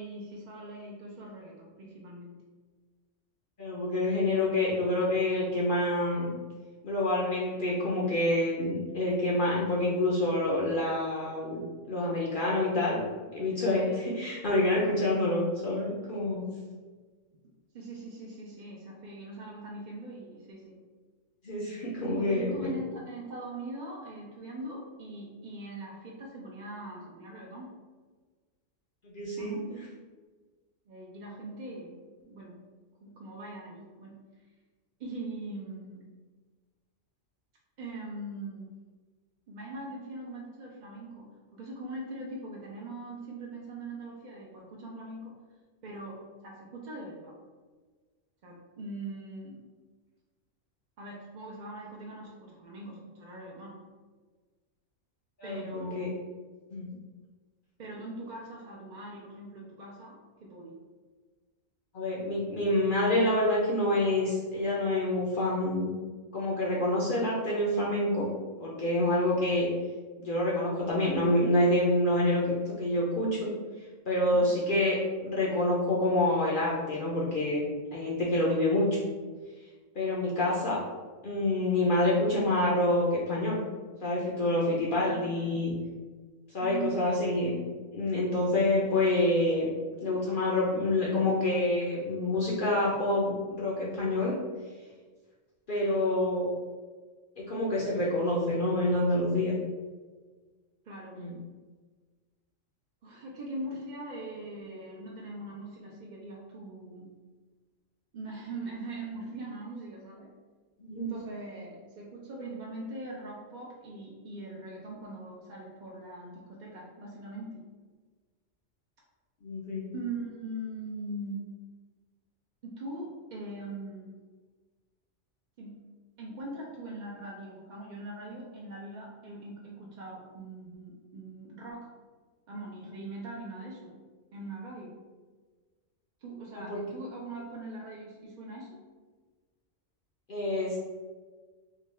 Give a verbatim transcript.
Y si sale y todo eso es reguetón, principalmente. Claro, porque es el género que yo creo que el que más globalmente es como que el que más, porque incluso la, los americanos y tal, he visto gente americana escuchándolo, ¿sabes? Como, Sí, sí, sí, sí, sí, sí. Se hace que no sabe lo que están diciendo y sí, sí. sí, sí, Sí, como porque yo que, estuve en, esta- en Estados Unidos eh, estudiando y, y en las fiestas se ponía, se ponía reggaetón. que sí. Vamos. Y allí la gente, bueno, como, como vayan allí, bueno. Y em, me ha llamado la atención lo que me has dicho del flamenco, porque eso es como un estereotipo que tenemos siempre pensando en Andalucía de pues escuchan flamenco, pero o sea, se escucha de verdad. O sea, mm, a ver, supongo que si vas a una discoteca no se escucha flamenco, se escuchará reggaetón. Claro, Pero, porque mm, pero tú en tu casa, o sea, tu madre, por ejemplo, en tu casa, ¿qué pone? a ver, mi, mi madre la verdad es que no es, ella no es un fan, como que reconoce el arte en el flamenco, porque es algo que yo lo reconozco también, no, es mi- no es de los géneros que, que yo escucho, pero Ujú. sí que reconozco como el arte, ¿no? Porque hay gente que lo vive mucho. Pero en mi casa, mm, mi madre escucha más rock español, ¿sabes? Los Fittipaldi, ¿sabes? Ujú. Cosas así. Mm, Entonces, pues, le gusta más rock, mm, como que música pop, rock español, pero es como que se reconoce, ¿no? En Andalucía. Claro. Mm. Es que aquí en Murcia eh, no tenemos una música así que digas tú, es murciana la música, ¿sabes? Entonces, se escucha principalmente rock pop y, y el reggaetón cuando sales por las discotecas, básicamente. Sí. Mm, tú, em, si encuentras tú en la radio, porque vamos, yo en la radio en la vida he, he- he escuchado mm, mm, rock, vamos, ni heavy metal ni nada de eso, en una radio. Tú, o Pues sea, porque ¿tú alguna vez pones la radio y, y suena eso? es,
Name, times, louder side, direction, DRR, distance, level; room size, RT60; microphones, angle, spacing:
voice 1, 0.0-2.4 13.8-14.0 17.7-20.8 22.1-27.7 29.4-29.7 30.9-32.0 32.3-32.6 33.0-34.2 35.0-36.0 37.8-38.7 39.5-45.4 45.8-47.3 48.4-49.6 51.0-53.8 55.4-56.1 57.8-60.7 69.1-69.2 74.3-74.6 85.1-85.5 86.6-87.3 95.8-96.0 100.8-101.2 103.0-107.1 108.1-110.3 111.0-117.6 119.9-121.4 122.6-124.2 125.6-125.8 126.2-131.9 132.5-134.0 134.3-135.0 136.2-138.8, right 2 dB, 65° right, -3 dB, 0.4 m, -41 dB
voice 2, 3.6-6.3 6.8-11.6 11.9-13.1 13.3-16.5 21.4-22.7 29.0-29.8 55.4-56.1 56.7-56.9 61.9-66.0 66.3-68.3 68.6-69.7 70.2-73.5 73.8-77.6 77.9-79.0 79.9-80.8 81.2-83.6 84.0-85.7 86.5-87.5 87.9-89.7 90.0-94.4 95.7-96.5 97.4-99.5 101.1-101.4 110.8-111.2 119.4-119.9 136.5-136.8 140.3-140.8, left 1 dB, 55° left, -5 dB, 0.6 m, -27 dB
3.6 x 2.2 x 3.2 m, 1.4 s
omnidirectional pair, 1.4 m